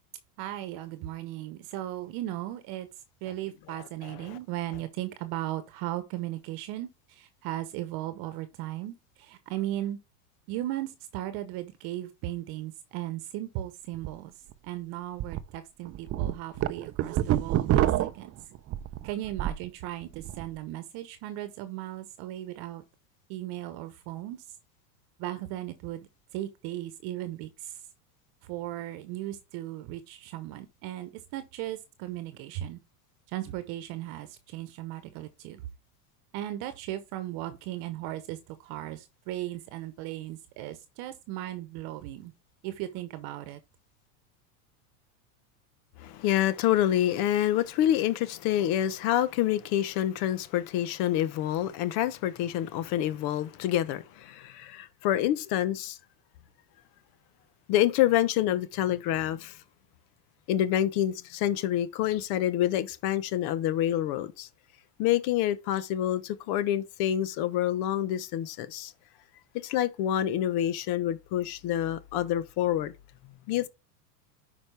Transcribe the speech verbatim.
Hi, uh, good morning. So, you know, it's really fascinating when you think about how communication has evolved over time. I mean, humans started with cave paintings and simple symbols, and now we're texting people halfway across the world in seconds. Can you imagine trying to send a message hundreds of miles away without email or phones? Back then, it would take days, even weeks, for news to reach someone. And it's not just communication, transportation has changed dramatically too. And that shift from walking and horses to cars, trains, and planes is just mind blowing if you think about it. Yeah, totally. And what's really interesting is how communication transportation evolve and transportation often evolve together. For instance, the intervention of the telegraph in the nineteenth century coincided with the expansion of the railroads, making it possible to coordinate things over long distances. It's like one innovation would push the other forward. Beaut-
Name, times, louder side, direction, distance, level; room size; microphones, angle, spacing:
voice 1, 0.4-2.9 3.2-10.0 10.5-14.3 14.6-18.3 19.0-22.8 23.3-24.4 25.2-26.1 26.3-27.8 28.5-32.8 33.3-35.6 36.3-42.3 42.6-43.6, right 14 dB, 50° right, 1.1 m, -37 dB
voice 2, 4.0-4.4 46.0-56.0 57.7-59.6 60.5-64.5 65.0-68.9 69.6-72.9 73.5-73.7, left 12 dB, 50° left, 0.9 m, -27 dB
sound 1, 13.9-14.1 14.5-14.6 15.2-15.4 15.9-19.7 20.0-20.5, right 13 dB, 30° right, 0.6 m, -27 dB
9.7 x 5.1 x 3.3 m
hypercardioid pair, 105°, 47 cm